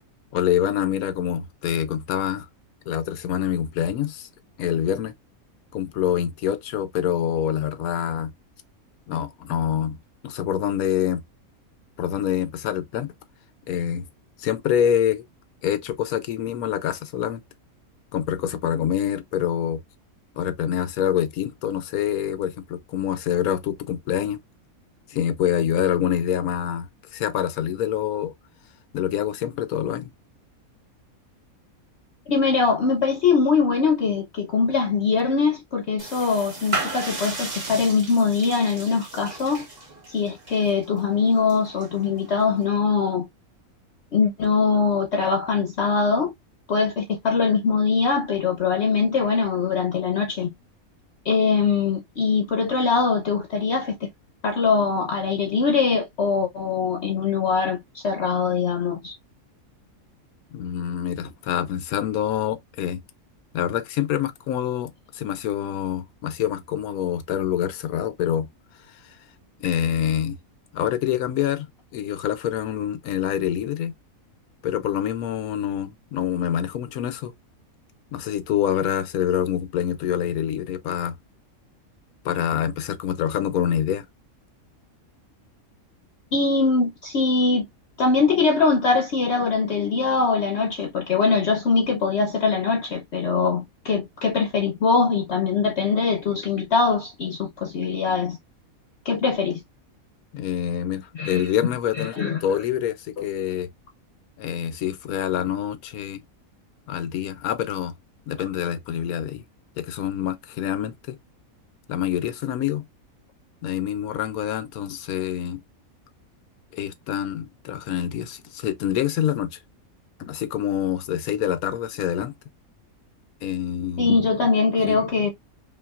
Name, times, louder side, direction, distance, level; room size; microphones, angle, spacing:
voice 1, 0.3-2.5 2.9-4.3 4.6-5.1 5.7-8.3 9.1-10.0 10.2-11.2 12.0-13.1 13.7-14.1 14.4-15.2 15.6-17.4 18.1-19.8 20.4-24.4 25.1-28.3 28.9-30.1 60.5-63.0 63.5-68.5 68.9-69.2 69.6-70.4 70.7-71.7 71.9-73.9 74.6-77.3 78.1-81.2 82.2-84.1 100.3-102.2 102.4-103.7 104.4-106.2 106.9-107.9 108.3-109.4 109.8-111.2 111.9-112.8 113.6-115.6 116.7-119.6 120.2-122.3 123.4-124.2 124.9-125.0, left 10 dB, 85° left, 1.1 m, -26 dB
voice 2, 32.3-39.7 40.1-43.3 44.1-46.3 46.7-50.5 51.2-54.1 54.4-59.1 86.3-87.7 88.0-98.4 99.1-99.6 101.1-101.4 102.0-102.4 124.0-125.3, left 5 dB, 55° left, 0.9 m, -22 dB
sound 1, 36.0-42.6, right 3 dB, 30° right, 1.1 m, -35 dB
5.1 x 2.7 x 2.3 m
omnidirectional pair, 1.5 m